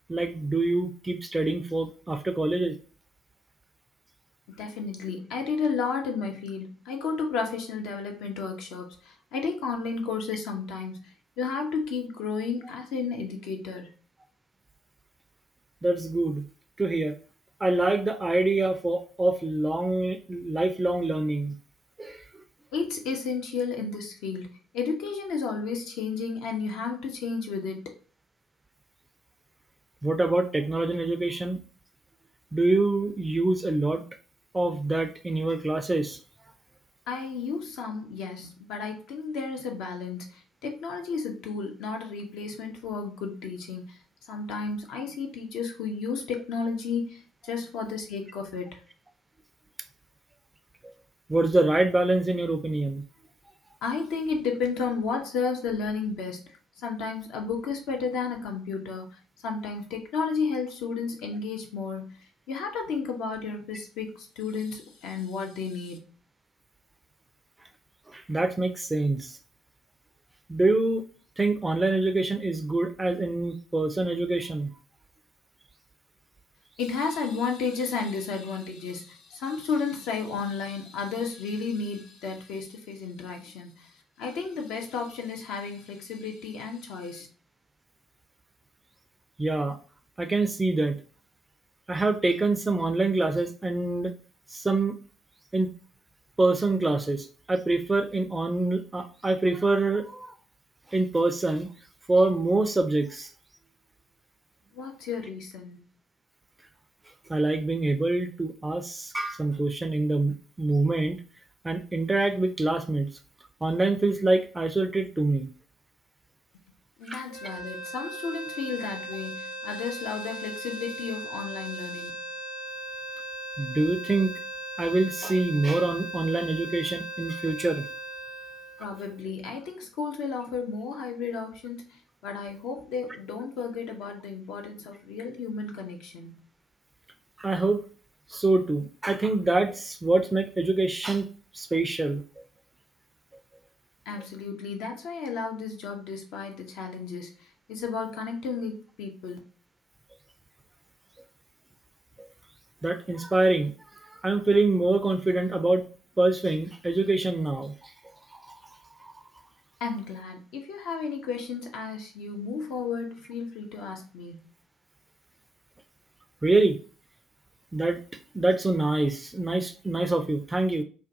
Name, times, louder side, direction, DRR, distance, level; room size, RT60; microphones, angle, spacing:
voice 1, 0.1-2.8 15.8-16.5 16.8-17.1 17.6-21.6 22.0-22.2 30.0-31.6 32.5-34.0 34.5-36.2 50.8-50.9 51.3-53.0 68.1-69.4 70.5-71.1 71.4-74.7 89.4-89.8 90.2-91.0 91.9-94.1 94.5-95.0 95.5-95.7 96.4-100.3 100.9-101.7 102.1-103.3 107.3-111.2 111.6-113.1 113.6-115.5 117.1-117.2 123.6-124.3 124.8-127.9 137.4-137.8 138.3-142.4 152.2-152.3 152.8-153.7 154.0-155.9 156.2-157.9 158.3-158.6 159.0-159.1 166.4-166.8 167.7-168.0 168.3-170.8, right 2 dB, 15° right, 7 dB, 0.4 m, -25 dB
voice 2, 4.5-11.1 11.4-13.9 22.7-24.5 24.7-27.9 37.1-44.0 44.3-48.8 53.8-56.4 56.8-59.2 59.4-62.2 62.5-66.0 76.8-83.9 84.2-87.3 104.7-105.8 117.0-122.1 128.8-132.0 132.2-136.4 144.1-147.3 147.7-149.4 159.8-164.4, left 5 dB, 60° left, 3 dB, 0.5 m, -33 dB
sound 1, 117.3-129.5, right 1 dB, 85° right, 0.4 m, -38 dB
2.4 x 2.2 x 2.6 m, 0.39 s
figure-of-eight pair, 50°, 0 cm